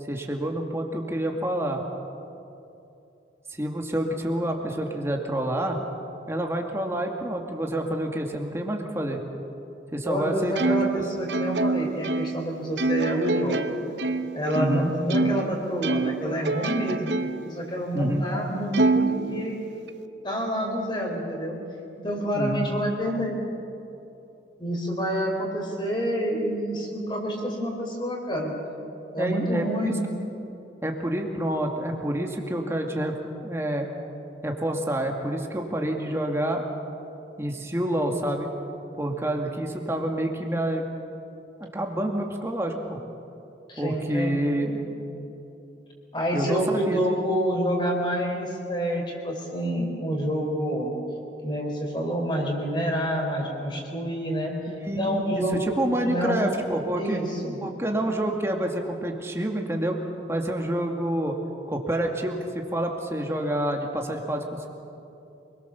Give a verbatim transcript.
Você chegou no ponto que eu queria falar. Se, você, se a pessoa quiser trollar, ela vai trollar e pronto. E você vai fazer o quê? Você não tem mais o que fazer. Você só vai aceitar. A pessoa que eu falei, tem a questão da pessoa ser é o jogo. Ela não é que ela tá trolando, é que ela é ruim mesmo. Só que ela não tá no nível que tá lá do zero, entendeu? Então claramente ela vai perder. Isso vai acontecer e isso nunca vai acontecer uma pessoa, cara. É, é, é por isso que, é por isso, pronto, é por isso que eu quero te é, reforçar, é por isso que eu parei de jogar em si o LOL, sabe? Por causa que isso tava meio que me acabando com o meu psicológico, pô. Porque aí se eu jogo jogar mais, é, tipo assim, um jogo, né, você falou, mais de minerar, mais de construir, né? Então, isso, tipo o Minecraft, pô, porque, porque não é um jogo que vai ser competitivo, entendeu? Vai ser um jogo cooperativo que se fala pra você jogar de passar de fase com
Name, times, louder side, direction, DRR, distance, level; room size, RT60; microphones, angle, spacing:
voice 1, 0.0-1.8 3.5-5.8 6.3-9.2 9.9-10.9 14.5-14.9 17.9-18.3 22.3-22.7 29.2-29.9 30.8-33.9 34.4-36.6 37.4-38.5 39.0-40.8 41.7-43.0 43.8-44.7 46.3-47.0 54.7-57.2 57.6-60.0 60.3-61.3 61.7-64.7, right 1 dB, 15° right, 1 dB, 2.3 m, -28 dB
voice 2, 10.0-13.8 14.3-17.2 17.5-19.6 20.2-21.6 22.0-23.4 24.6-28.5 29.1-30.0 39.9-40.0 43.7-44.8 46.1-50.9 51.4-54.5 54.9-55.7 56.0-56.5 57.0-57.6, equal, 25° left, 0 dB, 4.4 m, -28 dB
Plucked string instrument, 10.5-15.5 15.8-17.5 18.0-18.1 18.7-19.9, right 3 dB, 75° right, 1.1 m, -27 dB
28.0 x 21.5 x 7.1 m, 2.9 s
head